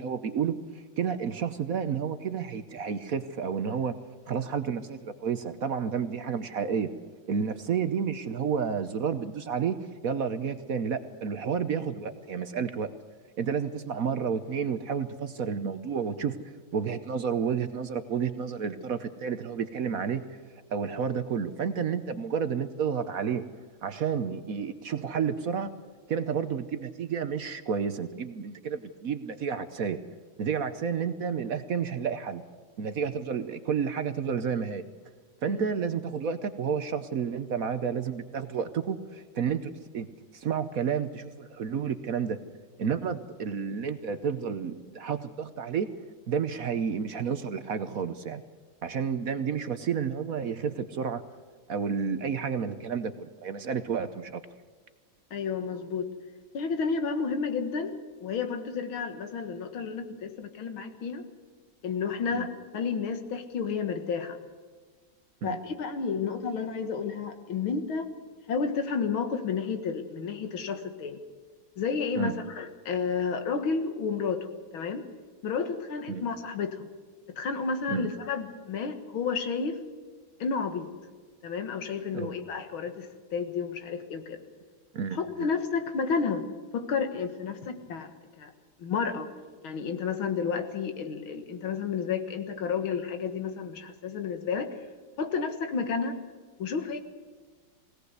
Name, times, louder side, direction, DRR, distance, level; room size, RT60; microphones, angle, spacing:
voice 1, 0.0-3.9 4.3-6.9 7.3-12.9 13.4-16.4 16.7-20.2 20.7-23.4 23.8-25.7 26.1-30.0 30.4-32.4 32.8-34.8 35.4-40.1 40.3-42.4 42.8-45.9 46.3-48.4 48.8-51.2 51.7-54.4 62.3-62.5 65.4-65.6 72.2-72.3 76.1-76.2 77.9-78.1 82.1-82.3 84.9-85.2, right 6 dB, 55° right, 10 dB, 1.1 m, -30 dB
voice 2, 55.3-56.1 56.5-58.0 58.2-61.2 61.8-64.4 65.4-68.1 68.5-71.2 71.8-74.5 74.7-75.0 75.4-76.8 77.4-79.8 80.4-80.9 81.4-84.4 85.1-86.5 86.7-88.1 88.4-88.5 88.8-89.3 89.6-94.7 95.2-96.2 96.6-97.0, left 5 dB, 90° left, 8 dB, 2.4 m, -31 dB
21.0 x 17.5 x 8.2 m, 1.5 s
omnidirectional pair, 2.2 m